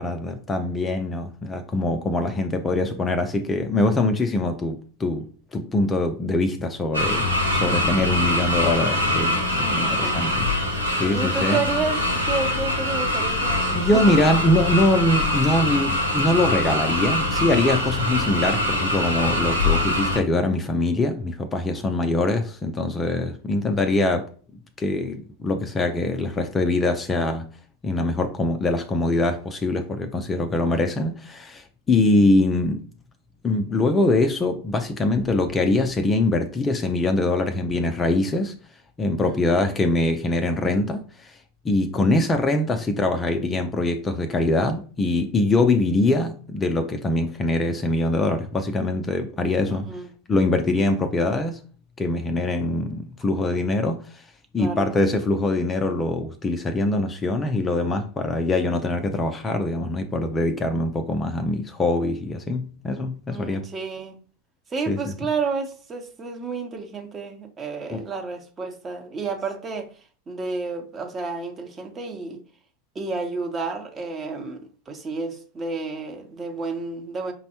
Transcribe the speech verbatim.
¿verdad? También, ¿no? Ah, Como, como la gente podría suponer. Así que me gusta muchísimo tu, tu, tu punto de vista sobre, sobre tener un millón de dólares. Sí, súper interesante. Sí, sí, ¿Y tú qué sí. harías? ¿Qué, qué, qué te gustaría? Yo, mira, no, no, no, no lo regalaría. Sí, haría cosas muy similares, por ejemplo, como lo que vos hiciste, ayudar a mi familia. Mis papás ya son mayores, entonces intentaría que lo que sea que les reste de vida sea en la mejor como- de las comodidades posibles, porque considero que lo merecen. Y mm, luego de eso, básicamente lo que haría sería invertir ese millón de dólares en bienes raíces, en propiedades que me generen renta. Y con esa renta sí trabajaría en proyectos de caridad y, y yo viviría de lo que también genere ese millón de dólares. Básicamente haría eso. Ujú, Lo invertiría en propiedades que me generen flujo de dinero y claro. parte de ese flujo de dinero lo utilizaría en donaciones y lo demás para ya yo no tener que trabajar, digamos, ¿no? Y poder dedicarme un poco más a mis hobbies y así. Eso, eso Mm, haría. sí. Sí, Sí, sí, pues sí. claro, es, es, es muy inteligente eh, la respuesta. Y aparte de, o sea, inteligente y, y ayudar, em, pues sí es de, de buen, de buen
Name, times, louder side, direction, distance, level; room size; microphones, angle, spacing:
voice 1, 0.0-11.6 13.7-24.3 24.8-27.5 27.8-32.8 33.4-38.5 39.0-41.4 41.6-49.9 50.3-51.6 52.0-54.2 54.5-63.6 64.9-65.0 67.9-68.1, left 2 dB, 20° left, 0.4 m, -23 dB
sound 1, 6.9-20.2, left 1 dB, 85° right, 0.8 m, -23 dB
voice 2, 9.6-10.1 11.0-14.3 39.2-39.7 49.7-50.1 54.6-54.9 63.3-64.2 64.7-69.9 70.3-72.4 72.9-77.3, right 4 dB, 25° right, 0.7 m, -31 dB
5.2 x 2.0 x 2.9 m
figure-of-eight pair, 90°, 0 cm